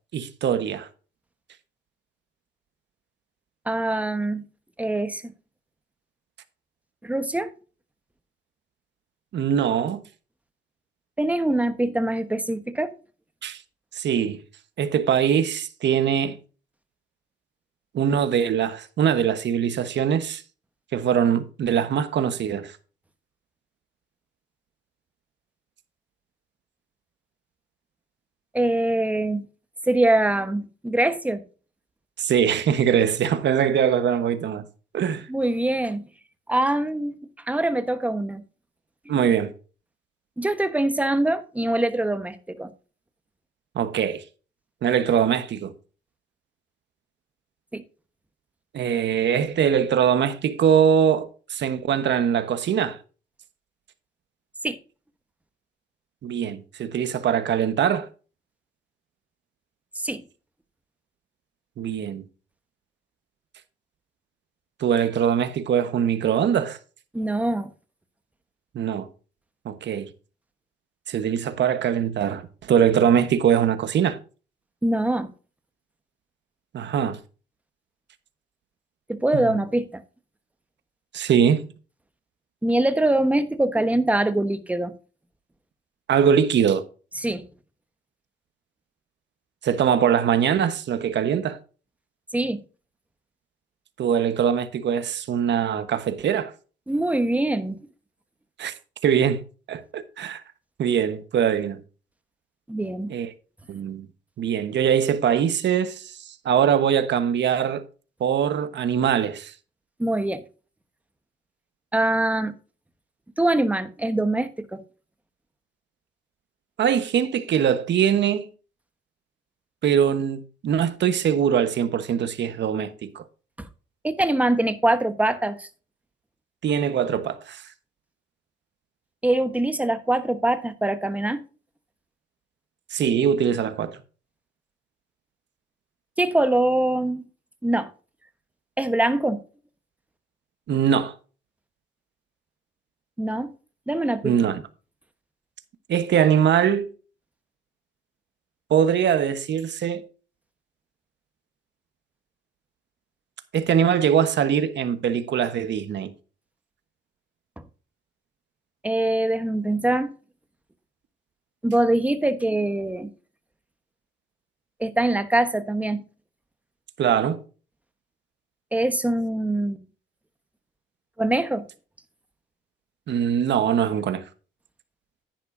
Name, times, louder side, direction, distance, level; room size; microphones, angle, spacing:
voice 1, 0.1-0.9 9.3-10.0 13.4-13.6 13.9-14.4 14.8-16.4 17.9-20.4 20.9-22.7 32.2-34.7 34.9-35.3 39.1-39.5 43.7-44.2 44.8-45.7 48.7-53.0 56.2-58.1 61.8-62.2 64.8-66.8 68.7-69.1 69.6-70.1 71.1-74.2 76.7-77.2 79.3-79.4 81.1-81.6 86.1-86.8 89.6-91.6 94.0-96.5 98.6-98.7 99.0-99.4 99.7-100.4 100.8-101.8 103.1-103.3 103.7-104.0 104.4-107.8 108.2-109.5 116.8-118.5 119.8-123.2 126.6-127.6 132.9-134.0 140.7-141.1 144.2-144.6 145.9-146.9 148.7-150.1 153.5-156.1 167.0-167.4 173.1-174.2, right 8 dB, 60° right, 1.2 m, -22 dB
voice 2, 3.7-4.4 4.8-5.3 7.0-7.5 11.2-12.9 28.5-29.4 29.9-31.4 35.3-36.0 36.5-37.2 37.5-38.4 40.4-42.7 47.7-47.8 54.6-54.8 59.9-60.2 67.1-67.7 74.8-75.3 79.1-80.0 82.6-84.9 87.2-87.4 92.3-92.6 96.9-97.8 102.7-103.1 110.0-110.4 111.9-112.5 113.4-114.8 123.6-123.7 124.0-125.7 129.2-131.4 136.2-137.2 137.6-137.9 138.8-139.4 143.2-143.5 143.9-144.3 158.8-160.1 161.6-163.1 164.8-166.0 168.7-169.8 171.2-171.6, right 1 dB, 5° right, 1.1 m, -23 dB
10.5 x 9.9 x 2.6 m
cardioid pair, 90°, 20 cm